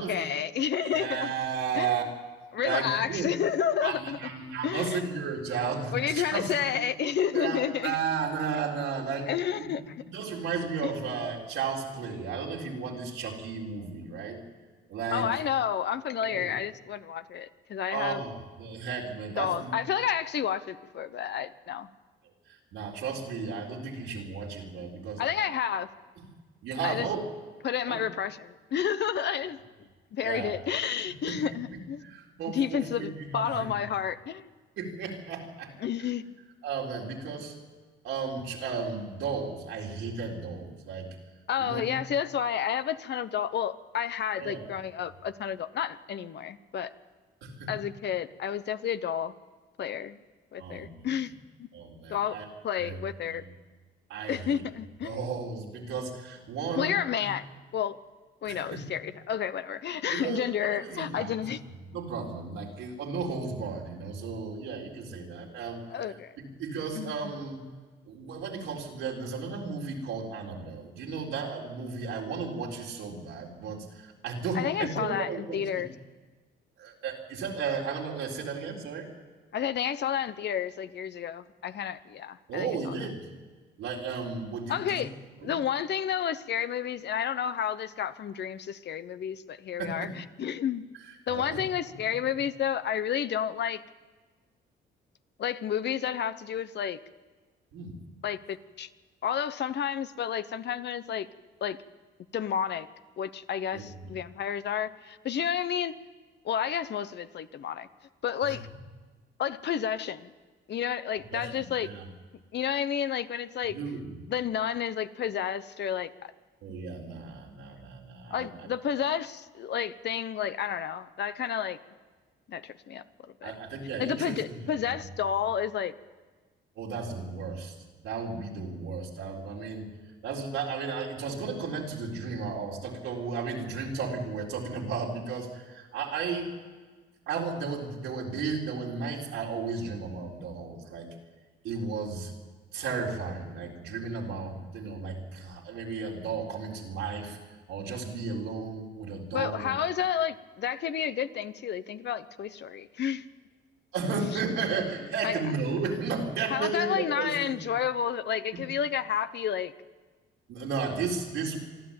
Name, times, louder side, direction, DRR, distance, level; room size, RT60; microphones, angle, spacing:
voice 1, 0.0-1.3 1.7-1.9 2.5-4.2 4.6-5.0 5.9-8.0 9.3-9.9 10.8-11.2 15.1-18.2 19.4-21.9 25.2-25.9 26.8-27.1 27.6-29.6 30.1-32.0 32.5-34.5 35.8-36.2 41.5-46.9 47.7-49.3 49.8-50.2 50.5-51.3 51.6-51.7 52.1-52.4 52.6-53.4 54.3-55.2 56.7-57.4 57.7-58.0 58.4-61.6 65.9-66.4 66.9-67.3 74.5-75.9 79.5-82.9 84.7-85.1 85.4-90.8 91.3-93.8 95.4-97.0 98.2-98.9 99.2-101.3 101.6-101.8 102.3-102.9 103.2-105.9 106.4-107.9 108.2-108.7 109.4-110.3 110.7-111.9 112.5-113.8 114.3-116.3 118.3-121.8 122.5-123.5 124.0-125.9 149.3-153.2 155.2-155.4 156.5-159.7, left 9 dB, 60° left, 13 dB, 0.9 m, -30 dB
voice 2, 0.8-2.1 2.6-3.3 3.8-6.8 7.3-9.3 9.6-9.7 10.1-14.4 14.9-15.3 16.2-16.5 17.9-19.7 22.5-25.2 26.6-27.2 27.9-28.1 30.2-30.5 31.3-31.4 31.7-33.8 34.8-35.7 36.6-37.5 38.0-41.1 41.6-42.0 44.4-44.7 47.4-47.8 50.6-51.2 51.7-52.5 52.8-53.0 53.3-53.5 54.1-54.6 55.0-56.9 57.2-57.3 58.5-58.9 60.1-61.5 61.9-67.7 68.1-75.6 76.8-79.1 82.5-83.3 83.8-85.0 85.4-85.6 89.8-90.1 91.3-91.6 91.9-92.2 97.7-98.0 103.7-104.1 108.4-108.6 111.3-112.1 113.6-114.2 116.6-118.7 123.4-125.0 126.8-127.7 128.0-129.9 130.2-136.5 137.3-141.1 141.6-142.3 142.7-147.4 147.7-149.7 153.9-157.6 160.5-161.6, right 5 dB, 90° right, -2 dB, 4.0 m, -34 dB
24.5 x 13.0 x 8.7 m, 1.3 s
cardioid pair, 90°, 20 cm